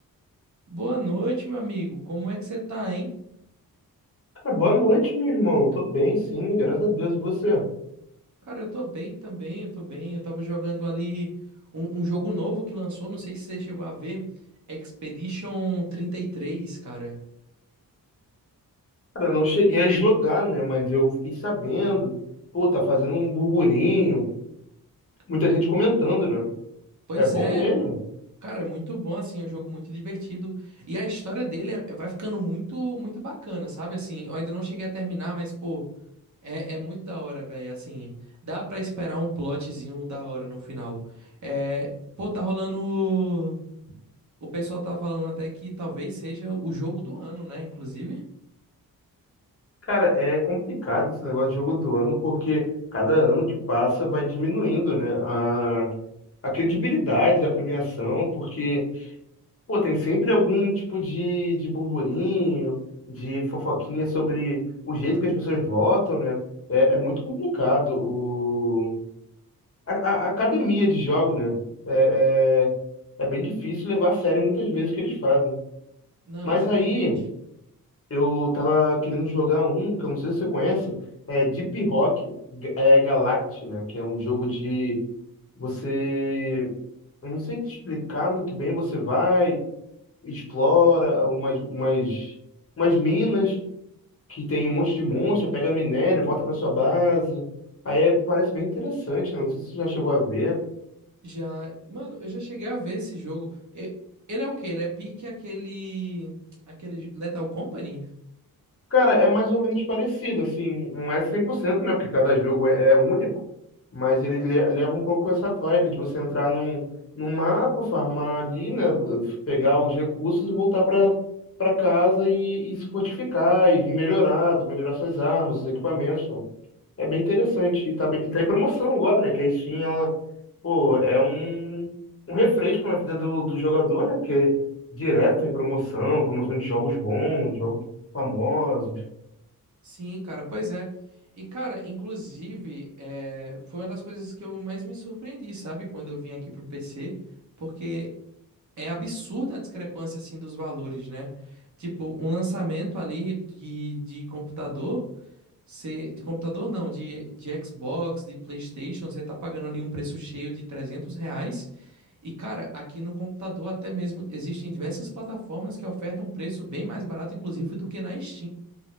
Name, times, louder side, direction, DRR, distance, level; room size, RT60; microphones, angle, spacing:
voice 1, 0.7-3.1 8.5-11.3 11.7-14.3 14.7-17.3 27.1-27.8 28.4-35.8 36.4-43.6 44.4-48.2 76.2-77.1 101.2-103.9 104.3-106.4 106.7-108.0 139.8-140.9 141.4-147.2 147.6-148.1 148.8-155.1 155.7-168.5, right 1 dB, 50° right, -3 dB, 0.8 m, -32 dB
voice 2, 4.4-7.6 19.1-22.1 22.5-24.3 25.3-26.4 27.2-27.9 49.9-52.7 52.9-55.9 56.4-59.1 59.7-62.8 63.1-64.6 64.9-66.4 66.7-68.9 69.9-71.5 71.8-72.7 73.2-75.5 76.4-77.2 78.1-80.9 81.3-85.0 85.6-86.7 87.2-89.6 90.2-92.3 92.8-93.6 94.3-97.4 97.8-100.6 108.9-113.3 113.9-116.8 117.1-121.2 121.6-126.4 127.0-130.1 130.6-131.9 132.3-134.6 134.9-137.8 138.1-138.9, left 1 dB, 40° left, -3 dB, 0.9 m, -23 dB
2.4 x 2.0 x 2.9 m, 0.77 s
wide cardioid pair, 125°, 36 cm